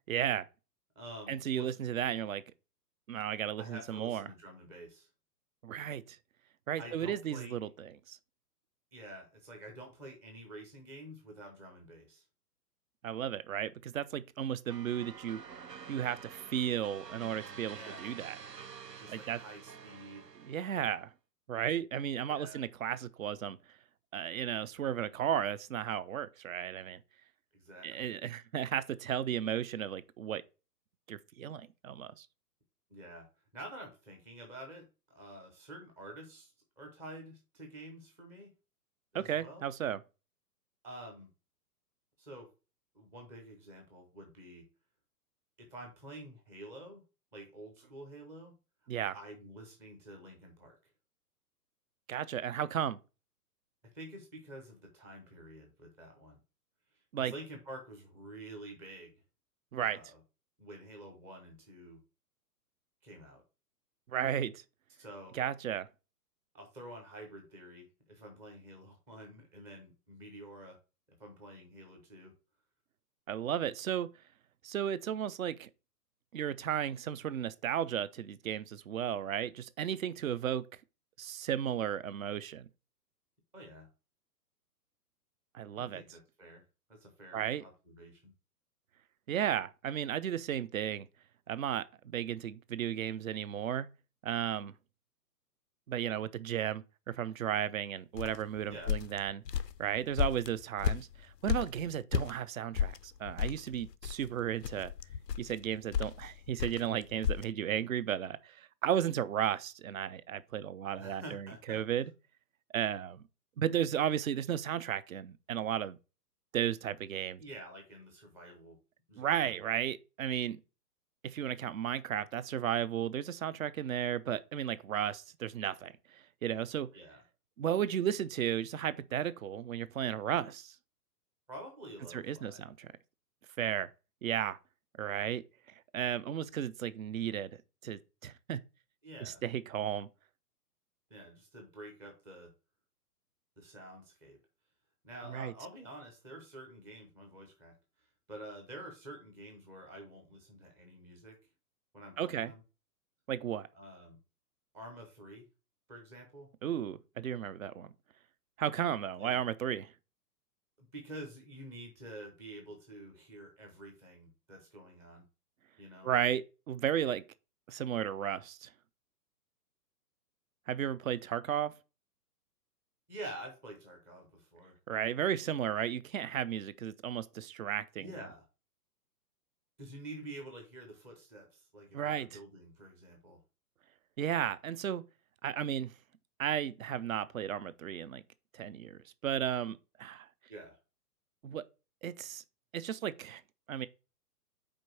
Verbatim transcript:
Yeah. Um, And so you listen what's to that and you're like, "Now I gotta I listen have some to listen to more." drum and bass. Right. Right, I so it is don't these play little things. Yeah, it's like I don't play any racing games without drum and bass. I love it, right? Because that's, like, almost the mood that you you have to feel in order to be able to Yeah, do that. just Like, like that high speed. Yeah, right? I mean, I'm not Yeah, listening to classical as I'm, uh, you know, swerving a car, that's not how it works, right? I mean, exactly. it it has to tell the emotion of, like, what you're feeling almost. Yeah. Now that I'm thinking about it, uh, certain artists are tied to games for me as Okay, how well. so? Um, so one big example would be if I'm playing Halo, like old school Halo, Yeah, I'm listening to Linkin Park. gotcha, and how come? I think it's because of the time period with that one. Because Like Linkin Park was really big right, uh, when Halo one and two came out. right, So gotcha. I'll throw on Hybrid Theory if I'm playing Halo one, and then Meteora if I'm playing Halo two. I love it. So so it's almost like you're tying some sort of nostalgia to these games as well, right? Just anything to evoke similar emotion. Oh, yeah. I I love think it, that's fair. That's a fair right? observation. Yeah. I mean, I do the same thing. I'm not big into video games anymore. Um, but you know, with the gym or if I'm driving and whatever mood I'm Yeah. feeling then, right? There's always those times. What about games that don't have soundtracks? Uh, I used to be super into you said games that don't you said you don't like games that made you angry, but uh I was into Rust and I I played a lot of that during COVID. Um, but there's obviously there's no soundtrack in in a lot of those type of games. Yeah, like in the survival Right, genre. right? I mean, if you wanna count Minecraft, that's survival, there's a soundtrack in there, but, I mean, like Rust, there's nothing, you know? So, Yeah. what would you listen to, just a hypothetical, when you're playing Rust, Probably since there is no lo-fi. soundtrack? Fair. Yeah, right? Um, almost because it's, like, needed to to Yeah. stay calm. Yeah, just to break up the the soundscape. Now, uh, Right. I'll be honest, there are certain games my voice cracked, but, uh, there are certain games where I won't listen to any music when I'm playing Okay. them. Like what? Um, Arma three, for example. Ooh, I do remember that one. How come, though? Why Yeah. Armor three? Because you need to be able to hear everything that's going on, you know? Right. Very, like, similar to Rust. Have you ever played Tarkov? Yeah, I've played Tarkov before. Right, very similar, right? You can't have music because it's almost distracting then. Yeah, because you need to be able to hear the footsteps, like, if you're in a Right. building, for example. Yeah, and so, I I mean, I have not played Arma three in, like, ten years, but, um, Yeah. what it's it's just like I mean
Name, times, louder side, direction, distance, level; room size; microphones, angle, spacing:
voice 1, 0.1-0.5 1.3-2.4 3.1-4.2 5.6-6.2 6.7-8.2 13.0-15.4 15.9-18.4 19.1-19.4 20.4-21.1 21.5-23.6 24.1-27.0 27.8-30.4 31.1-32.3 39.1-40.0 48.9-49.2 52.1-53.0 57.1-57.3 59.7-60.0 64.1-64.6 65.3-65.9 73.3-74.1 74.6-75.7 76.3-80.6 81.2-82.7 85.5-86.0 87.3-87.6 89.3-91.1 91.5-93.9 94.2-94.7 95.9-99.4 99.8-104.9 105.4-112.1 112.7-113.2 113.6-116.0 116.5-117.4 119.2-120.6 121.2-126.9 127.6-130.7 132.1-132.9 133.6-133.9 134.2-134.6 135.0-135.4 135.9-137.6 137.8-138.6 139.2-140.1 145.3-145.5 152.2-152.5 153.3-153.7 156.6-157.9 158.6-159.9 166.0-167.2 167.7-168.7 170.7-171.7 174.9-178.1 181.9-182.4 184.2-185.0 185.4-185.9 186.4-188.2 188.5-190.3 191.4-191.6 192.0-192.4 192.7-193.4 193.7-193.9, right 10 dB, 55° right, 0.7 m, -34 dB
voice 2, 1.0-1.8 3.6-5.1 6.8-7.6 8.9-12.2 17.7-18.2 18.9-20.3 22.3-22.6 27.5-28.1 32.9-33.3 33.5-38.5 39.1-39.6 40.8-41.3 42.2-42.5 42.9-44.7 45.6-47.0 47.3-48.5 49.1-50.8 53.9-56.4 57.2-59.1 59.8-60.2 60.6-62.0 63.0-63.4 65.0-65.4 66.5-70.8 71.2-72.3 83.5-83.9 85.8-86.6 86.9-88.3 98.7-98.9 111.0-111.8 117.4-118.8 119.1-119.6 126.9-127.2 131.5-132.6 139.0-139.4 141.1-142.5 143.6-144.4 145.0-147.7 148.3-151.4 151.9-152.6 153.7-154.2 154.7-155.5 155.9-156.5 159.2-159.4 160.8-165.2 165.8-166.1 173.1-174.8 178.0-178.4 179.8-183.4 190.5-190.8, right 1 dB, 5° right, 0.5 m, -49 dB
sound 1, 14.7-20.9, right 6 dB, 85° right, 0.9 m, -49 dB
sound 2, 98.2-102.4 102.7-107.5, left 8 dB, 80° left, 0.7 m, -33 dB
5.2 x 4.3 x 6.0 m
figure-of-eight pair, 120°, 48 cm